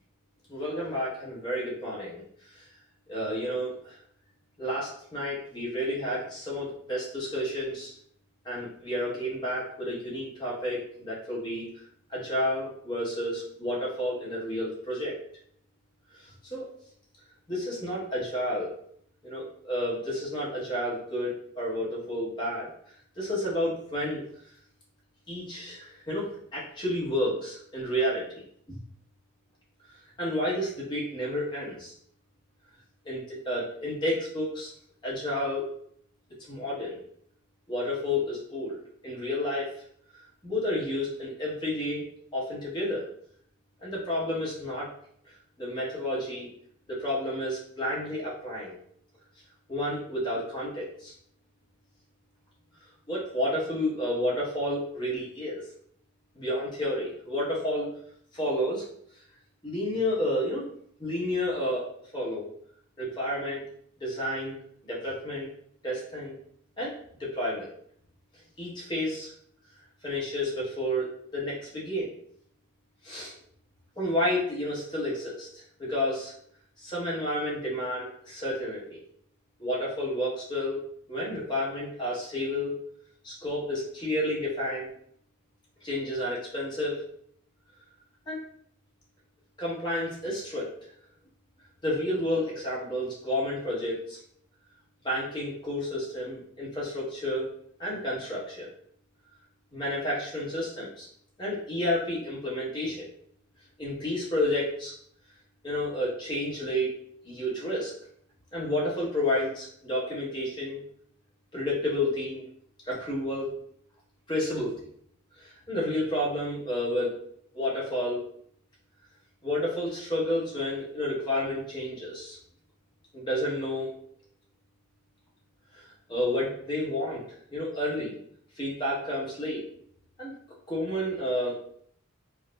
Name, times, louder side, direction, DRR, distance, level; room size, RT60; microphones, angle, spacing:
voice 1, 0.5-2.2 3.1-3.7 4.6-7.9 8.4-11.6 12.1-15.2 16.5-16.7 17.5-18.7 19.2-22.7 23.2-24.2 25.3-26.3 26.5-28.4 30.2-31.9 33.0-34.7 35.0-35.6 36.5-37.0 37.7-38.7 39.0-39.7 40.4-42.0 42.3-43.1 43.8-44.9 45.6-46.5 46.9-48.8 49.7-51.1 53.1-55.6 56.4-57.9 58.3-58.8 59.6-60.6 61.0-61.8 62.1-62.5 63.0-63.6 64.0-64.6 64.9-65.5 65.8-66.3 66.8-66.9 67.2-67.7 68.6-69.3 70.0-72.1 73.0-73.3 74.0-76.3 76.8-79.0 79.6-80.8 81.1-82.7 83.2-84.9 85.8-87.0 88.3-88.4 89.6-90.7 91.8-94.2 95.0-97.5 97.8-98.7 99.7-101.1 101.4-103.1 103.8-104.9 105.6-106.9 107.3-107.9 108.5-110.8 111.5-112.4 112.9-113.5 114.3-114.7 115.7-117.2 117.5-118.2 119.4-122.4 123.1-123.9 126.1-127.2 127.5-128.1 128.6-129.6 130.2-130.3 130.7-131.7, left 1 dB, 20° left, -6 dB, 1.0 m, -30 dB
4.5 x 2.0 x 2.3 m, 0.65 s
head